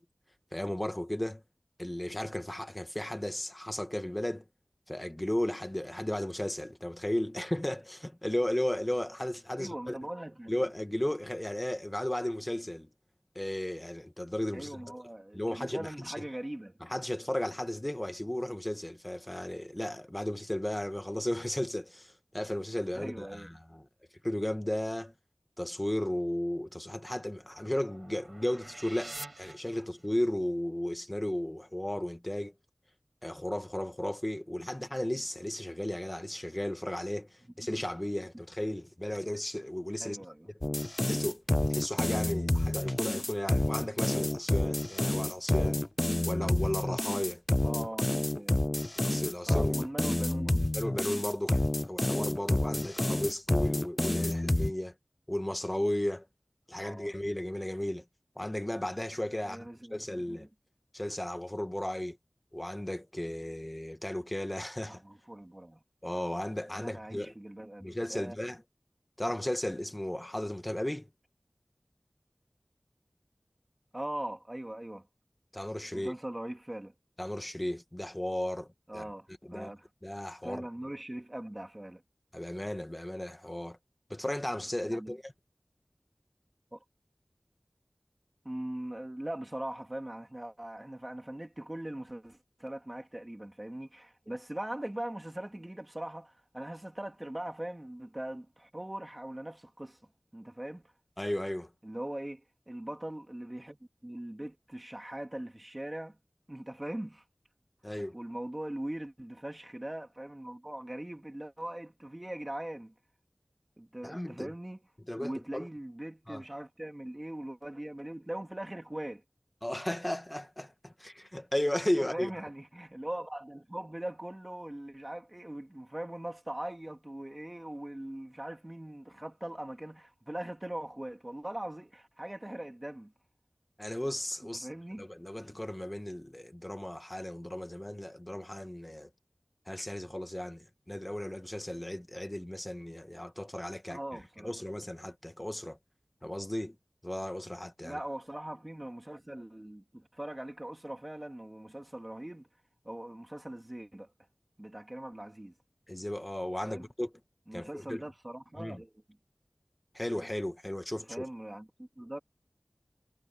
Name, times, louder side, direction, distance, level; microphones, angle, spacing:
voice 1, 0.5-1.4 1.8-4.5 4.9-9.9 10.5-12.9 13.4-14.9 15.3-16.2 16.8-23.9 24.2-25.1 25.6-32.5 33.2-40.2 41.0-41.4 41.7-45.8 46.2-47.4 49.0-49.8 50.7-54.9 55.3-56.3 56.7-58.0 58.4-60.5 60.9-62.2 62.5-65.0 66.0-67.3 67.8-68.6 69.2-71.1 75.5-76.1 77.2-79.1 79.4-79.7 80.0-80.7 82.3-83.8 84.1-85.3 101.2-101.7 107.8-108.2 114.0-114.5 115.1-115.7 116.3-116.4 119.6-122.3 133.8-134.7 135.0-139.1 139.7-144.0 144.4-145.8 146.2-146.8 147.0-148.0 155.9-157.1 157.5-158.0 158.6-158.8 159.9-161.3, left 1 dB, 20° left, 2.1 m, -35 dB
voice 2, 9.6-10.6 14.5-16.8 22.9-23.5 40.0-40.5 47.6-48.6 49.5-50.7 56.8-57.1 59.4-60.5 64.9-65.8 66.8-68.4 73.9-75.1 75.9-76.9 78.9-79.8 80.4-82.0 84.8-85.1 86.7-86.8 88.4-100.0 100.3-100.9 101.8-106.2 106.5-107.2 108.1-112.9 113.8-114.8 115.2-119.2 122.0-133.1 134.6-135.1 143.9-144.5 147.8-152.5 152.8-154.1 154.6-155.5 156.6-156.9 157.5-158.9 161.1-162.2, right 1 dB, 25° right, 3.1 m, -41 dB
sound 1, 26.9-30.3, right 2 dB, 70° right, 5.2 m, -48 dB
sound 2, 40.6-54.7, left 1 dB, 40° left, 0.4 m, -29 dB
wide cardioid pair, 45°, 0 cm